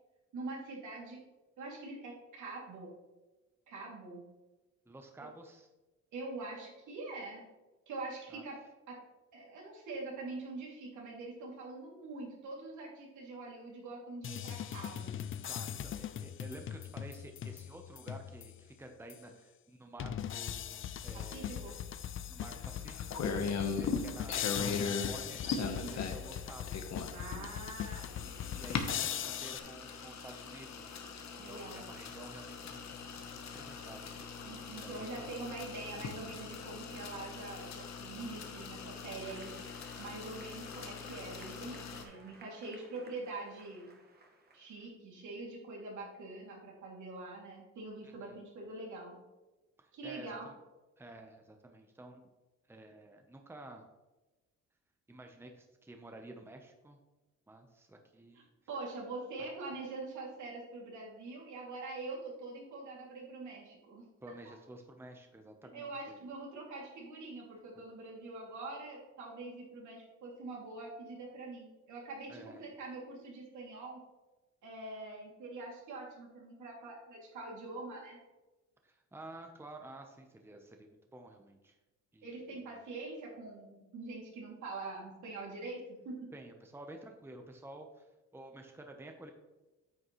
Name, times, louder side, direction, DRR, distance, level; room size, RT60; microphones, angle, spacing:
voice 1, 0.3-1.2 1.6-3.0 3.7-4.2 6.1-7.5 7.9-8.6 8.9-9.0 9.3-15.2 21.1-21.7 25.8-26.0 27.1-28.2 31.4-31.8 34.4-39.6 40.0-43.9 44.5-49.2 49.9-50.5 58.7-64.0 65.7-74.0 74.6-78.2 82.2-86.3, right 3 dB, 75° right, -2 dB, 2.7 m, -44 dB
voice 2, 4.9-5.7 8.3-8.4 15.5-21.8 22.3-26.9 28.2-32.9 33.5-35.4 48.0-48.4 49.8-50.5 51.0-52.3 52.7-53.9 55.1-57.0 57.5-58.5 64.2-66.2 72.3-72.7 78.8-81.8 82.1-82.8 86.3-89.3, right 1 dB, 10° right, 4 dB, 0.9 m, -51 dB
sound 1, 14.2-18.7 19.1-19.2 20.0-29.6, left 10 dB, 45° left, 0.4 m, -40 dB
sound 2, 22.5-42.0, left 5 dB, 65° left, 1.2 m, -40 dB
Applause, 39.2-44.8, right 3 dB, 35° right, 1.5 m, -58 dB
9.1 x 6.3 x 3.1 m, 1.1 s
cardioid pair, 90°, 30 cm